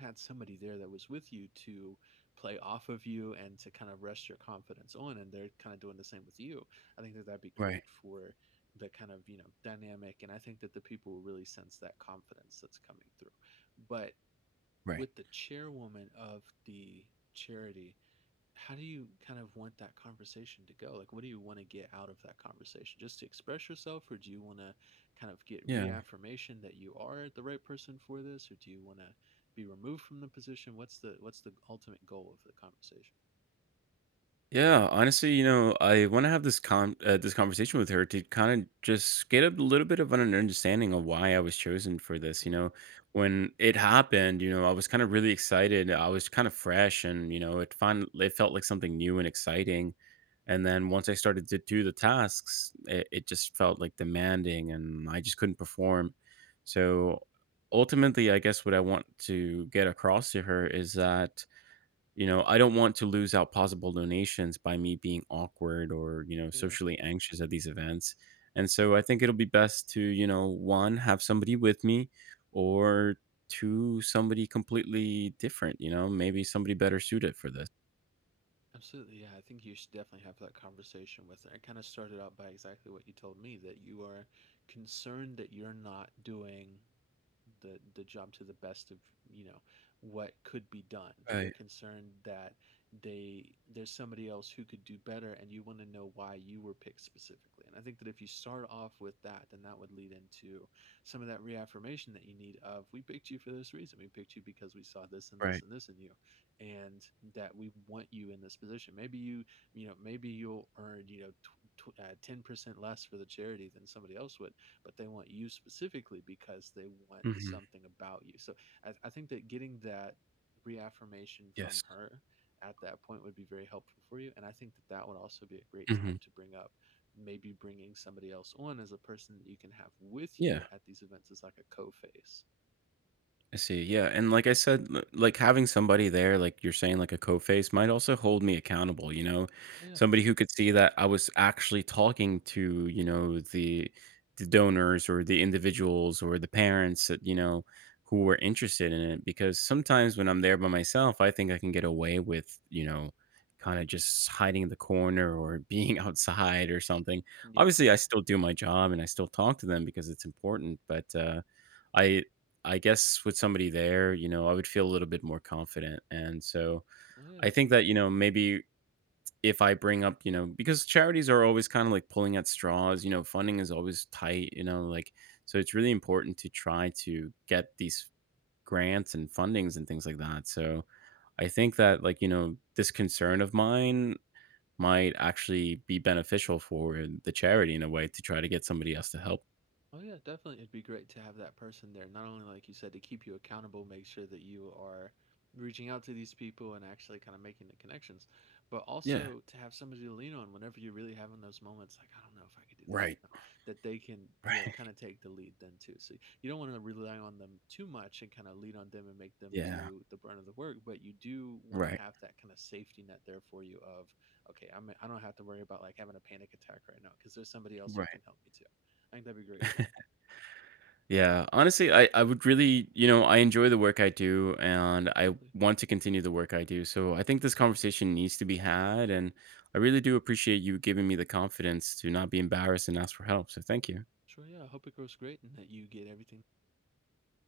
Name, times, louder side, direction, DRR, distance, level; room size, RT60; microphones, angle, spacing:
voice 1, 0.0-14.1 15.0-17.1 17.3-18.2 18.6-33.1 42.4-42.6 66.5-66.8 78.7-86.8 87.5-120.2 120.6-132.4 139.7-140.0 157.4-157.7 167.2-167.5 189.9-218.7 219.0-219.9 225.0-225.5 234.3-236.4, right 3 dB, 30° right, 0.7 m, -49 dB
voice 2, 34.5-49.9 50.5-56.1 56.7-57.2 57.7-61.3 62.2-68.1 68.6-72.1 72.5-73.1 73.5-77.7 91.3-91.5 105.4-105.6 117.2-117.6 121.6-121.8 125.9-126.2 130.4-130.6 133.5-143.9 144.4-152.4 152.7-153.1 153.6-161.4 161.9-162.3 162.6-167.1 167.4-168.6 169.4-175.0 175.5-178.0 178.7-180.8 181.4-184.2 184.8-189.4 199.1-199.2 202.9-203.5 204.5-204.7 209.5-209.9 211.7-212.0 217.9-218.1 219.6-219.9 220.3-220.7 221.1-234.0, right 7 dB, 45° right, 0.3 m, -28 dB
open air
head